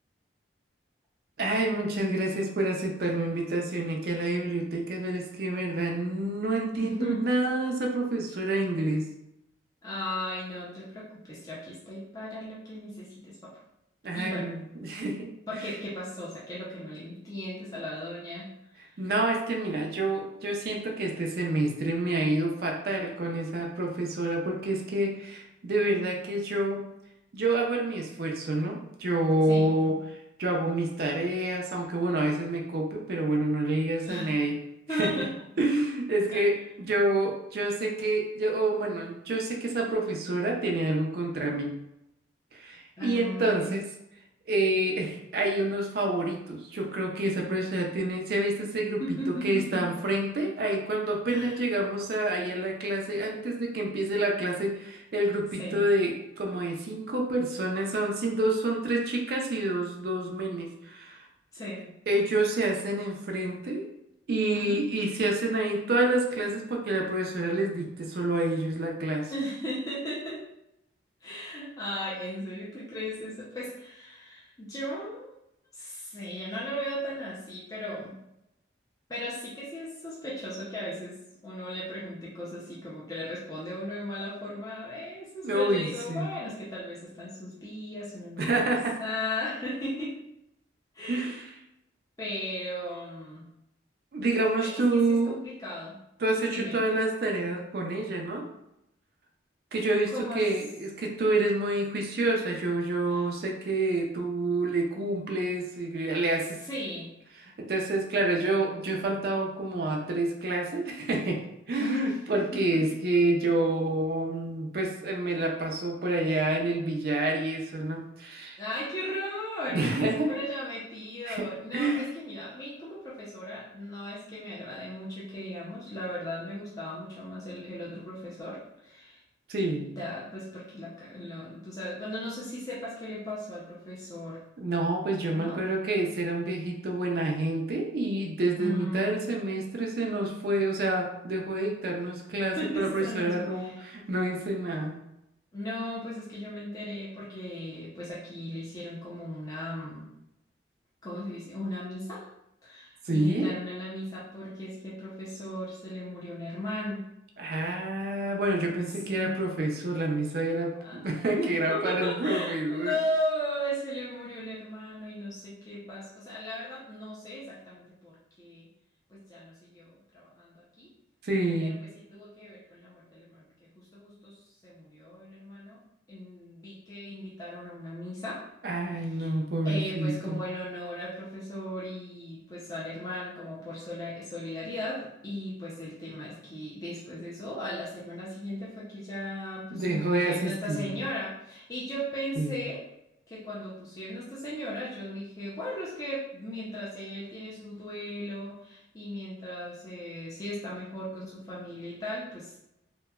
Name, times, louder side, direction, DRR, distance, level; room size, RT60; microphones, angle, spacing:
voice 1, 1.4-9.0 14.0-15.3 19.0-26.9 27.3-34.5 34.9-35.3 35.6-36.5 36.9-41.7 42.5-43.9 44.5-61.3 62.1-63.9 64.3-69.3 85.4-86.3 88.4-89.0 91.1-91.4 94.1-95.3 96.2-98.4 99.7-106.6 107.6-111.4 111.7-118.6 119.7-120.3 121.3-122.1 129.5-129.9 134.6-145.0 153.1-153.5 157.4-162.9 171.2-171.8 178.6-180.4 189.7-190.9 192.4-192.5, right 2 dB, 55° right, 1 dB, 0.4 m, -28 dB
voice 2, 6.7-7.2 9.8-13.5 14.1-14.5 15.5-18.9 29.5-29.9 34.1-34.3 34.9-35.3 36.3-36.4 43.0-43.7 49.0-49.8 51.3-51.6 53.7-53.9 55.6-55.8 61.5-61.9 64.5-64.8 69.3-70.4 71.2-75.3 75.7-78.1 79.1-81.2 81.4-88.5 89.0-90.2 90.9-91.4 92.2-93.5 94.6-96.0 96.5-96.8 100.1-100.4 103.1-103.3 106.7-107.1 111.8-112.2 112.7-112.8 118.6-129.2 130.0-134.4 135.2-135.6 138.6-139.2 142.6-143.8 145.5-150.1 151.0-152.3 152.6-157.0 159.1-159.4 160.7-168.7 169.1-170.9 171.6-171.7 172.1-173.4 173.8-175.8 176.1-178.4 179.0-179.3 179.6-192.8 193.3-202.6, left 1 dB, 20° left, -6 dB, 0.5 m, -36 dB
2.9 x 2.1 x 2.3 m, 0.83 s
head